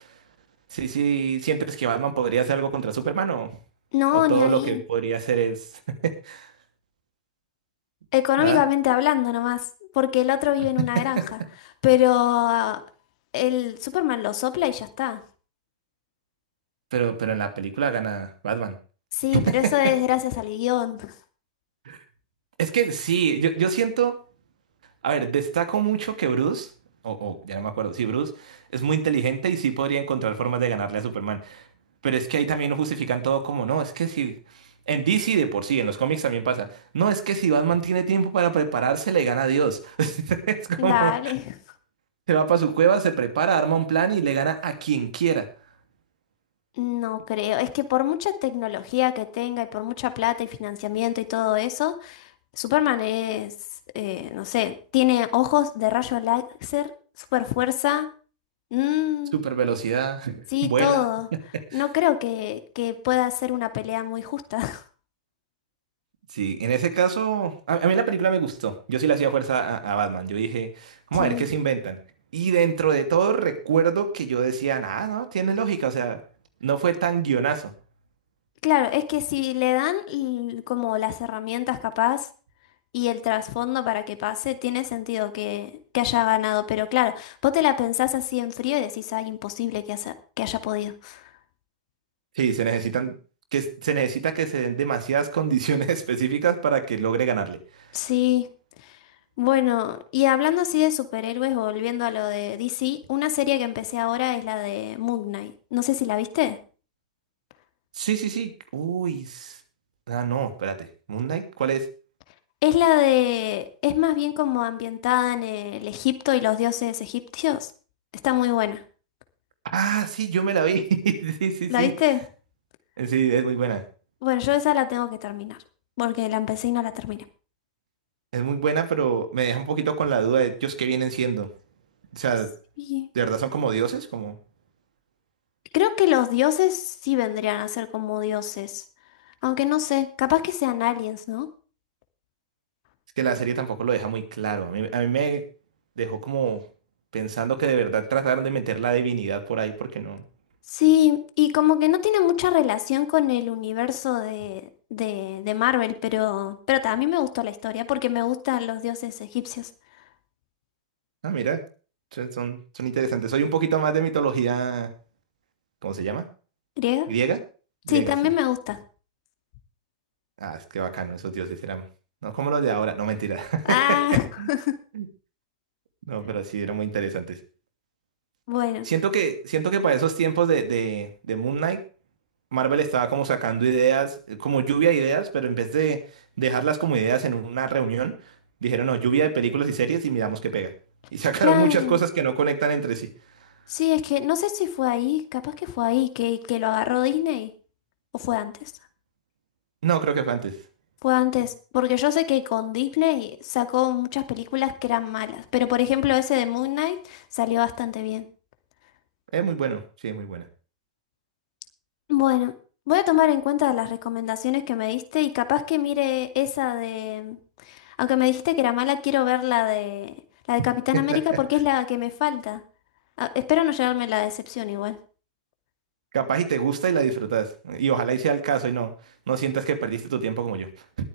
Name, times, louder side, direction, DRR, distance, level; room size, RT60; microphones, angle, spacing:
voice 1, 0.7-3.5 4.1-5.6 5.9-6.5 8.4-8.6 10.9-11.2 16.9-18.8 19.3-19.7 21.9-22.0 22.6-24.2 25.0-26.7 27.0-31.6 32.0-34.3 34.9-41.1 42.3-45.5 59.3-61.0 61.7-61.8 66.3-72.0 72.3-76.2 76.6-77.7 92.4-93.1 93.5-97.6 108.0-109.6 110.1-111.8 119.7-121.9 123.0-123.8 128.3-131.5 132.1-132.5 133.1-134.4 143.2-145.4 146.0-146.6 147.1-150.2 161.2-161.6 162.1-164.9 165.8-166.3 167.1-167.4 167.8-168.3 170.4-171.8 172.2-174.0 174.4-174.5 174.9-175.1 176.1-177.4 178.9-181.8 182.5-186.0 186.4-188.1 188.6-190.7 191.1-193.1 199.8-200.5 209.3-210.4 221.1-221.2 226.1-228.9 229.3-230.7, right 7 dB, 80° right, 9 dB, 2.8 m, -24 dB
voice 2, 3.9-4.8 8.1-9.6 9.9-11.4 11.8-12.8 13.3-15.2 19.2-21.1 40.8-41.4 46.8-52.3 52.6-53.5 53.9-56.9 57.3-58.1 58.7-59.3 60.5-61.3 61.7-64.8 71.2-71.5 78.6-82.3 82.9-91.2 97.9-98.5 99.4-106.6 112.6-117.7 118.2-118.8 121.7-122.2 124.2-125.6 126.0-127.2 132.8-133.1 135.7-138.8 139.4-141.5 150.7-154.6 154.9-159.7 166.8-167.1 167.9-168.8 173.7-174.7 178.5-178.9 191.4-192.0 193.7-197.5 198.1-198.7 201.0-208.3 212.1-212.5 212.9-217.4 217.7-220.1 220.5-222.6 223.2-225.0, left 15 dB, 60° left, 10 dB, 2.4 m, -24 dB
21.0 x 9.1 x 3.4 m, 0.36 s
hypercardioid pair, 110°, 4 cm